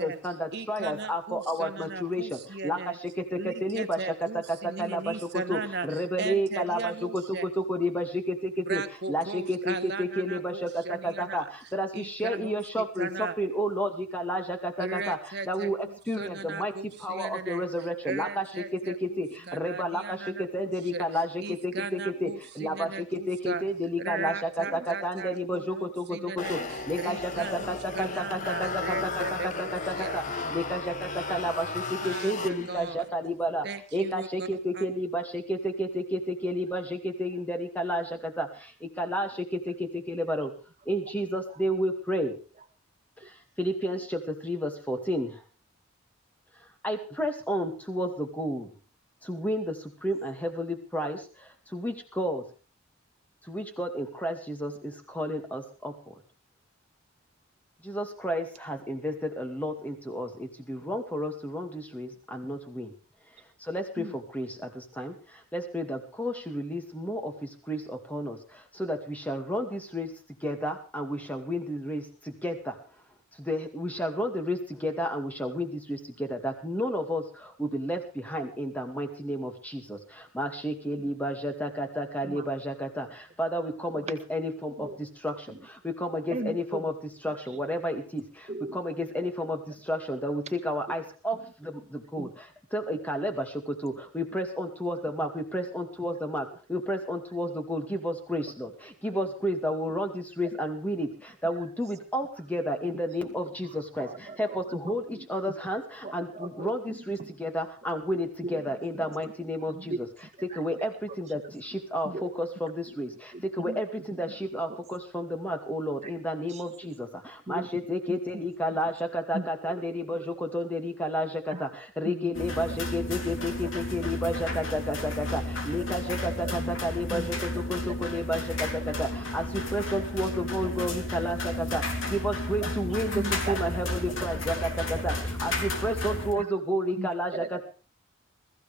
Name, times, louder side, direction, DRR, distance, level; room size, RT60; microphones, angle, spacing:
voice 1, 0.0-2.2 2.6-2.8 3.6-4.0 4.8-5.1 5.5-7.2 7.7-8.3 8.7-8.8 9.1-10.7 11.0-11.4 11.7-13.1 13.4-15.2 15.5-15.8 16.1-16.7 17.0-18.4 18.9-19.3 19.5-20.2 20.5-21.3 21.6-22.3 22.6-22.9 23.3-26.0 26.5-26.6 26.9-28.7 29.4-29.5 29.9-30.2 30.5-30.8 31.3-31.7 32.0-33.6 33.9-38.0 38.4-38.5 39.0-39.3 40.1-40.5 40.9-42.3 43.6-44.0 44.4-45.3 46.8-48.6 49.3-49.6 50.0-51.2 51.7-52.4 53.5-54.7 55.2-55.6 57.9-60.3 60.7-62.9 63.7-64.0 64.3-64.5 65.0-65.1 65.5-67.3 67.7-68.4 68.8-69.0 69.3-70.1 70.4-72.0 72.4-72.5 73.5-75.7 76.3-77.2 77.6-78.0 78.3-79.5 80.4-83.1 83.4-84.7 85.2-85.3 86.0-86.9 87.2-88.2 88.7-89.6 89.9-91.4 92.1-92.3 92.7-93.3 93.8-96.4 96.7-98.7 99.0-101.1 101.4-103.7 104.0-104.1 104.4-105.0 105.3-105.8 106.1-109.7 110.6-110.9 111.2-111.4 111.6-113.1 113.6-113.9 114.2-114.3 114.5-116.9 117.5-120.2 120.5-121.3 121.6-121.7 122.0-125.4 125.7-127.2 127.7-128.4 129.0-129.4 129.7-131.8 132.1-133.1 133.5-134.7 135.0-135.1 135.4-137.6, equal, 10° left, 5 dB, 2.3 m, -30 dB
voice 2, 0.5-3.0 3.3-7.5 8.7-11.5 11.9-12.6 13.0-13.3 14.8-23.6 24.0-30.2 32.0-33.1 33.6-34.5 34.7-34.9, right 3 dB, 55° right, 11 dB, 1.3 m, -37 dB
sound 1, 26.4-33.0, left 4 dB, 40° left, 1.0 m, -35 dB
voice 3, 86.3-86.9 87.5-87.6 88.5-88.8 92.2-92.3 100.5-100.6 104.0-105.5 106.0-107.3 108.4-109.1 109.7-110.0 110.5-111.1 111.4-111.5 112.0-112.4 112.9-113.0 113.3-114.8 116.0-116.1 116.5-116.6 117.5-117.7 118.1-118.2 119.3-119.5 119.8-119.9 120.2-120.3 121.5-121.7 122.0-122.3 126.4-126.7 127.1-128.2 132.6-132.7 133.1-133.6 135.0-135.1 136.3-136.5 137.0-137.6, right 2 dB, 35° right, 7 dB, 1.7 m, -39 dB
sound 2, 122.3-136.3, left 2 dB, 80° left, 3.3 m, -32 dB
22.0 x 15.0 x 3.5 m, 0.36 s
head